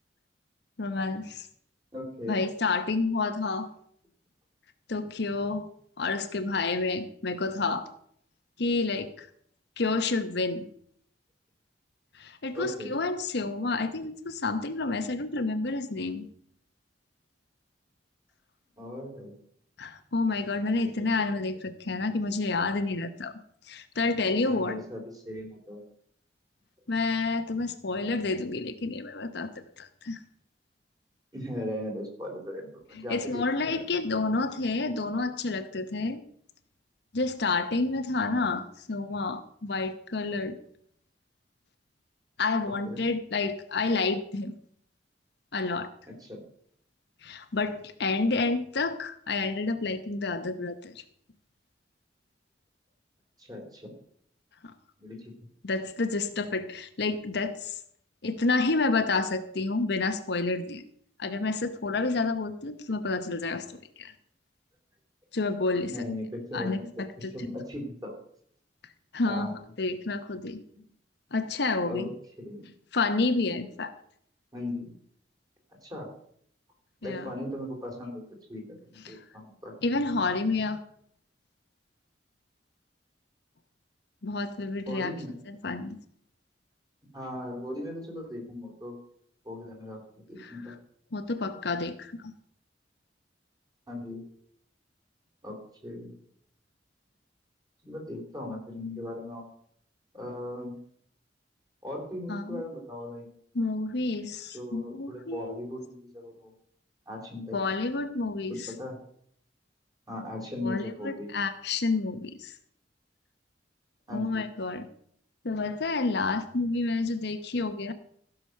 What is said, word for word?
Romance. Okay. भाई starting हुआ था तो क्यों, और उसके भाई में मेरे को था कि लाइक क्यों should win. It was okay. Kyo and Seoma. I think it was something from S. I don't remember his name. और Oh my god, मैंने इतने एनिमे देख रखे हैं ना कि मुझे याद ही नहीं रहता। तो I'll tell you what. मेरे साथ भी सेम होता है। मैं तुम्हें स्पॉइलर दे दूंगी लेकिन ये मैं बताते बताते। रहने दो, स्पॉइलर तो रहने दो, मैं इट्स जाके मोर देखूंगा लाइक कि यार। दोनों थे, दोनों अच्छे लगते थे। जो स्टार्टिंग में था ना, Soma, white colour, I okay. Wanted like I liked him a lot. अच्छा। बट एंड एंड तक I ended up liking the other brother. अच्छा अच्छा। बड़ी ठीक है। That's the gist of it. Like that's, इतना ही मैं बता सकती हूँ बिना स्पॉइलर दिए। अगर मैं इससे थोड़ा भी ज्यादा बोलती हूँ तो तुम्हें पता चल जाएगा स्टोरी क्या है, जो मैं बोल नहीं नहीं नहीं, सकती। फिर तो फिर अनएक्सपेक्टेड थी तुम तो। अच्छी बताओ। हाँ हाँ, हाँ। देखना खुद ही। अच्छा है वो भी, ओके। फनी भी है इनफैक्ट। हाँ जी। अच्छा। लाइक या फनी तो मेरे को पसंद है, कुछ भी करे मैं देखता हूँ, बट इवन हॉरी में या बहुत विविड हॉरी में। Reactions and fun. हाँ, हॉरी में तो चलो देखूंगा, वो तो हो गया मेरा देखने का। वो तो पक्का देखना। हाँ जी। ओके। चलो देखता हूँ मैं फिर इनके बारे में। और और कोई मूवी के हाँ, बारे में बताओ, लाइक मूवीज। जो थोड़े मूवी बॉलीवुड मूवीज अगर हो, एक्शन टाइप। बॉलीवुड कुछ मूवीज। पता है? हाँ, एक्शन मूवीज हो बॉलीवुड गई। Action movies. हाँ ओह माय जी। गॉड। तो पता है लास्ट मूवी मैंने जो देखी होगी ना,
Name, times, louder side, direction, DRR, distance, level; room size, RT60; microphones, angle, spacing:
voice 1, 0.8-1.5 2.3-3.7 4.9-5.7 6.0-7.9 8.6-9.3 9.8-10.7 12.2-16.3 19.8-23.3 23.7-24.8 26.9-29.5 29.8-30.2 33.1-36.2 37.1-40.6 42.4-44.5 45.5-45.9 47.2-51.0 55.6-57.7 58.2-60.8 61.2-63.7 64.0-64.1 65.3-65.9 66.5-67.3 69.1-70.6 71.3-72.1 72.9-73.9 77.0-77.3 79.0-79.2 79.8-80.8 84.2-85.1 85.6-86.0 90.4-90.5 91.1-92.2 102.3-102.6 103.5-105.6 107.5-108.7 110.6-112.5 114.1-114.9 115.4-117.9, left 3 dB, 65° left, 8 dB, 0.9 m, -29 dB
voice 2, 1.9-2.4 12.5-12.9 18.8-19.3 20.8-21.5 21.8-21.9 24.4-25.8 31.3-33.8 42.8-43.0 46.2-46.4 53.4-53.9 55.0-55.3 65.9-68.1 69.3-69.6 70.7-70.8 71.8-72.1 72.4-72.7 74.5-74.9 75.8-76.1 77.0-78.2 78.5-79.7 84.9-85.4 87.1-89.0 89.5-90.7 93.9-94.2 95.4-95.6 95.8-96.1 97.8-99.4 100.1-100.7 101.8-103.2 104.5-106.5 107.1-107.6 108.5-109.0 110.1-111.3 114.1-114.5, left 1 dB, 20° right, 0 dB, 3.7 m, -38 dB
15.0 x 6.2 x 6.5 m, 0.65 s
head